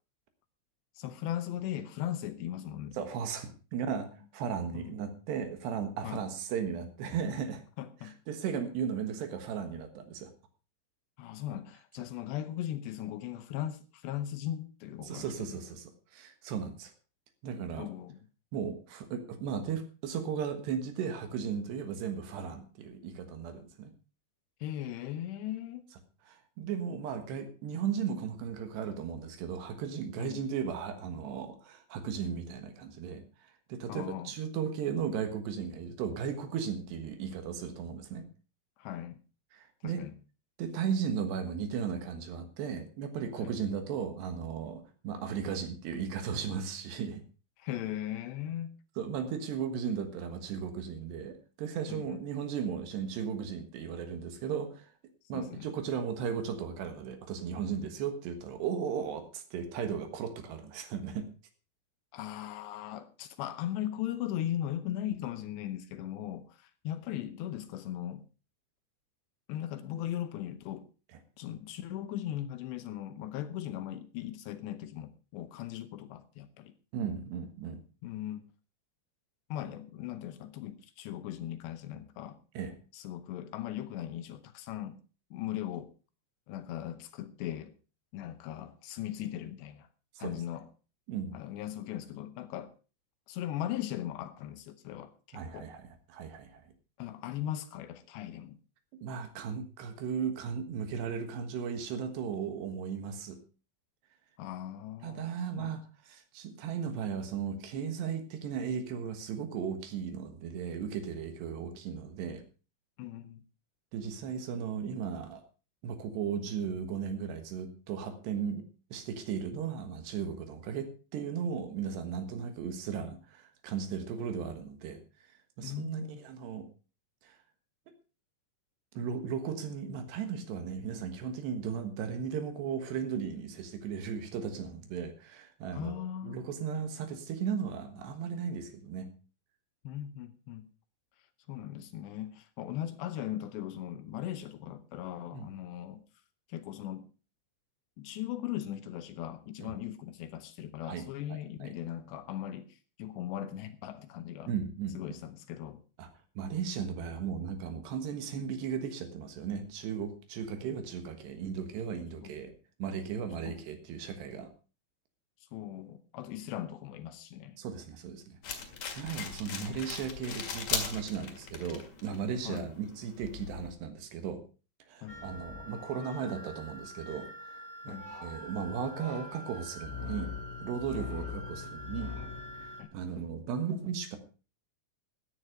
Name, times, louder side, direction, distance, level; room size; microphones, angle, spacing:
voice 1, 1.0-3.0 4.7-5.0 6.0-6.2 7.8-8.2 11.2-15.6 17.8-18.2 24.6-25.8 30.2-30.4 33.9-34.3 38.8-39.2 39.8-40.1 43.4-43.6 47.6-48.8 51.9-52.2 55.3-55.7 62.1-68.3 69.5-70.9 71.4-76.7 78.0-78.4 79.5-82.4 82.9-85.0 85.3-85.9 86.5-87.7 88.1-89.9 90.2-90.7 91.3-92.7 93.3-95.7 97.0-98.6 104.4-105.3 105.6-105.8 113.0-113.4 125.6-126.2 135.7-136.4 139.8-140.7 141.5-146.0 146.5-147.1 148.0-154.5 154.9-155.8 162.2-162.3 163.4-163.6 165.4-167.6 169.5-169.8 172.4-172.7 175.0-175.2 177.9-178.2 182.8-182.9, left 12 dB, 75° left, 2.9 m, -38 dB
voice 2, 3.0-7.6 8.3-10.3 15.0-16.9 17.4-17.9 18.5-23.9 26.3-33.2 33.7-38.3 39.5-40.0 40.6-47.2 49.0-54.9 55.3-61.3 76.9-77.8 82.6-82.7 90.2-90.4 91.1-91.4 95.3-96.6 99.0-103.4 105.0-112.4 113.9-115.4 115.8-118.6 118.9-125.0 125.6-126.7 127.2-127.4 129.0-136.0 136.2-139.1 145.3-145.5 149.6-149.7 150.9-151.0 151.3-151.7 154.5-155.0 156.0-156.1 156.4-162.5 162.8-164.5 167.6-168.4 169.0-174.4 174.9-180.3 180.6-182.2 182.6-184.2, right 7 dB, 70° right, 3.5 m, -36 dB
sound 1, 168.4-173.7, left 6 dB, 50° left, 2.7 m, -39 dB
sound 2, 175.1-182.8, left 3 dB, 20° left, 2.2 m, -42 dB
14.0 x 9.8 x 5.0 m
omnidirectional pair, 5.3 m